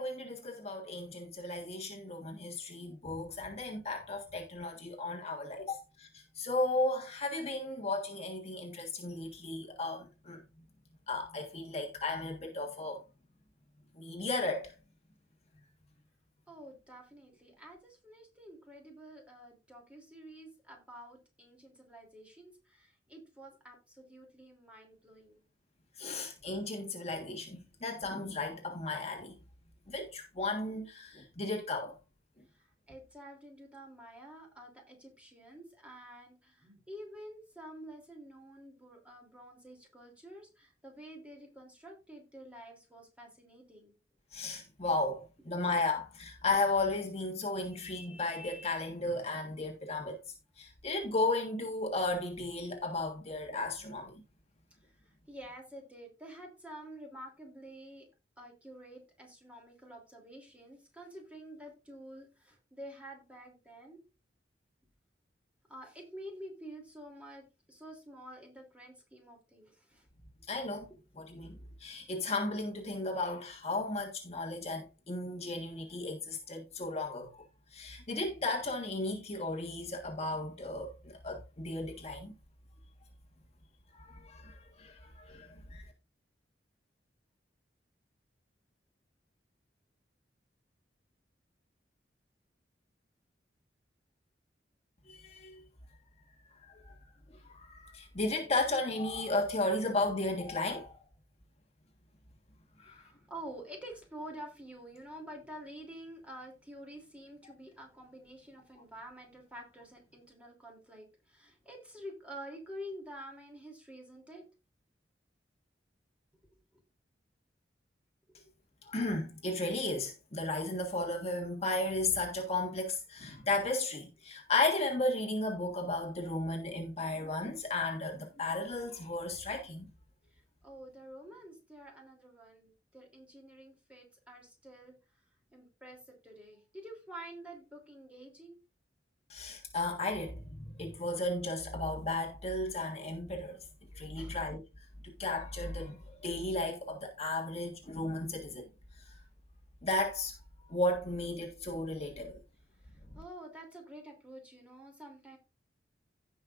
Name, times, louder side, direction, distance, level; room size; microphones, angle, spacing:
voice 1, 0.0-10.4 11.1-13.0 14.0-14.7 26.0-29.3 29.9-32.0 44.3-50.2 50.6-54.1 70.5-70.9 71.2-77.5 77.7-82.3 83.9-85.8 95.1-95.6 96.6-96.9 97.5-101.0 102.8-103.0 118.8-129.9 139.3-143.6 143.9-144.6 145.0-148.7 149.8-150.3 150.7-152.4, left 2 dB, 35° left, 1.6 m, -34 dB
voice 2, 16.5-25.4 32.5-43.9 55.0-58.1 58.4-64.0 65.7-70.1 102.8-114.5 116.7-116.8 130.3-134.9 135.5-138.6 144.2-144.4 153.1-155.4, right 1 dB, 10° right, 3.0 m, -49 dB
16.5 x 5.5 x 2.5 m
head